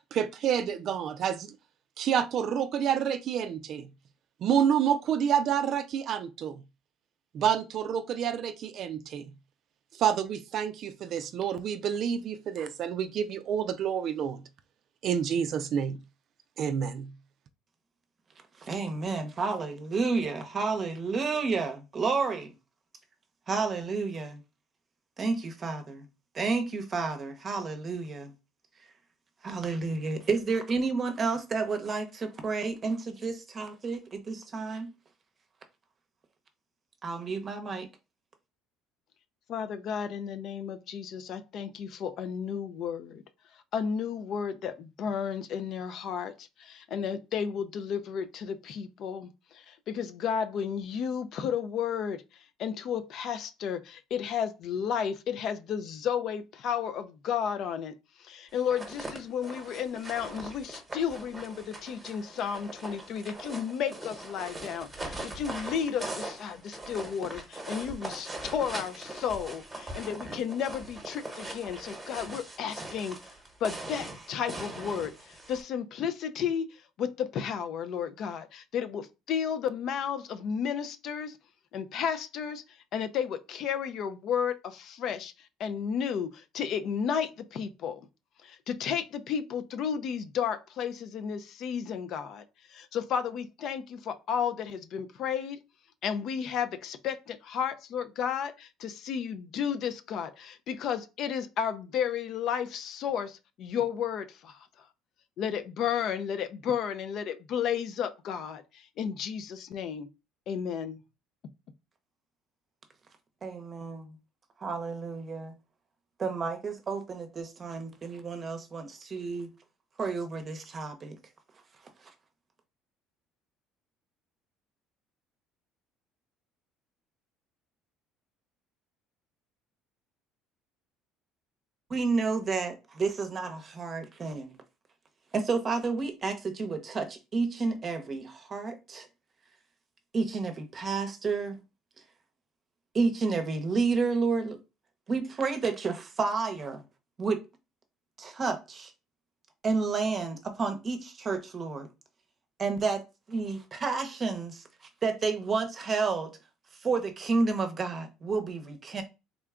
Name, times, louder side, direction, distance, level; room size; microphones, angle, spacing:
voice 1, 0.1-1.5 2.0-3.9 4.4-6.6 7.3-9.3 9.9-14.4 15.0-16.0 16.6-17.1, right 8 dB, 50° right, 0.3 m, -28 dB
voice 2, 18.6-22.5 23.5-24.4 25.2-26.1 26.3-28.3 29.4-34.9 37.0-37.9 113.4-114.2 114.6-115.5 116.2-119.5 120.0-121.2 131.9-134.6 135.3-139.1 140.1-141.6 142.9-144.6 145.1-146.8 147.2-147.4 148.2-148.9 149.6-151.9 152.6-153.0 153.3-154.6 155.0-156.3 156.8-159.0, right 4 dB, 30° right, 0.7 m, -30 dB
voice 3, 39.5-43.2 43.7-52.2 52.6-73.2 73.6-81.4 81.7-85.3 85.6-88.0 88.4-92.4 92.7-95.6 96.0-104.7 105.4-110.1 110.5-111.0, left 7 dB, 55° left, 0.4 m, -33 dB
sound 1, 58.6-75.6, right 2 dB, 10° right, 1.1 m, -41 dB
3.7 x 2.2 x 3.6 m
cardioid pair, 120°, 0 cm